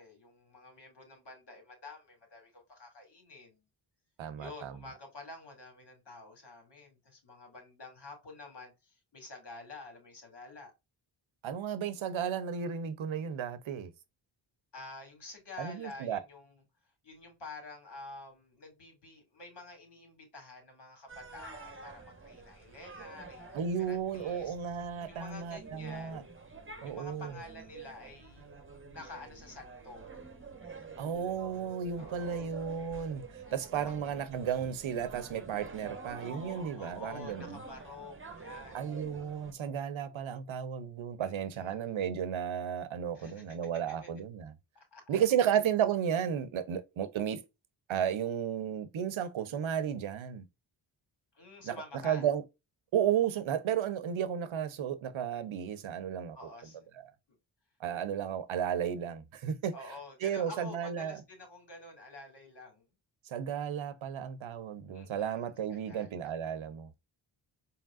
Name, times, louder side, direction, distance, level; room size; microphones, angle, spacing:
voice 1, 0.0-3.6 4.4-10.7 14.7-16.6 17.0-24.5 25.1-26.3 26.8-28.5 28.9-30.1 32.0-32.5 33.8-33.9 36.8-38.9 41.2-41.9 43.1-43.6 43.9-44.1 44.7-45.2 51.3-52.3 56.3-56.8 59.7-62.9 64.9-65.4 65.7-66.3, left 3 dB, 55° left, 2.8 m, -49 dB
voice 2, 4.2-4.7 11.4-13.9 15.6-16.2 23.5-26.2 26.8-27.4 31.0-37.6 38.7-44.5 45.1-47.4 47.9-50.4 51.6-52.4 52.9-56.4 57.8-59.7 60.2-61.2 63.3-66.9, right 8 dB, 70° right, 0.9 m, -33 dB
sound 1, 21.1-39.5, right 4 dB, 25° right, 1.2 m, -48 dB
4.8 x 3.3 x 2.4 m
cardioid pair, 55°, 50 cm